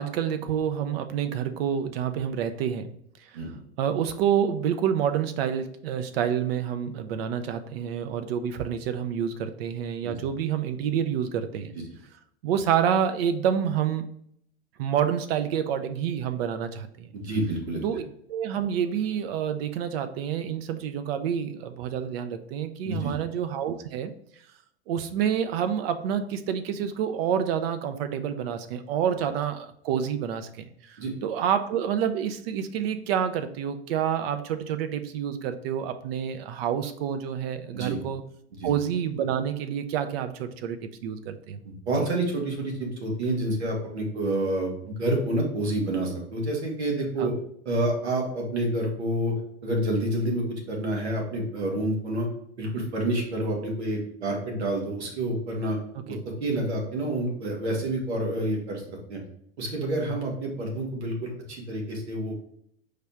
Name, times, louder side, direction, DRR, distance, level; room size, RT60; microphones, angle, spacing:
voice 1, 0.0-2.9 3.8-11.7 12.4-14.1 14.8-17.1 17.8-18.0 18.3-24.1 24.9-30.5 30.9-31.0 31.2-38.2 38.6-41.6 47.2-47.3 55.9-56.2, right 8 dB, 60° right, 10 dB, 0.6 m, -28 dB
voice 2, 17.1-18.0 22.8-23.1 31.0-31.1 37.7-38.0 38.6-38.7 41.6-47.3 47.6-49.3 49.6-52.3 52.6-55.8 56.1-58.8 59.1-59.2 59.6-62.4, right 1 dB, 80° right, 0 dB, 1.4 m, -28 dB
4.9 x 2.3 x 4.2 m, 0.70 s
hypercardioid pair, 95°, 33 cm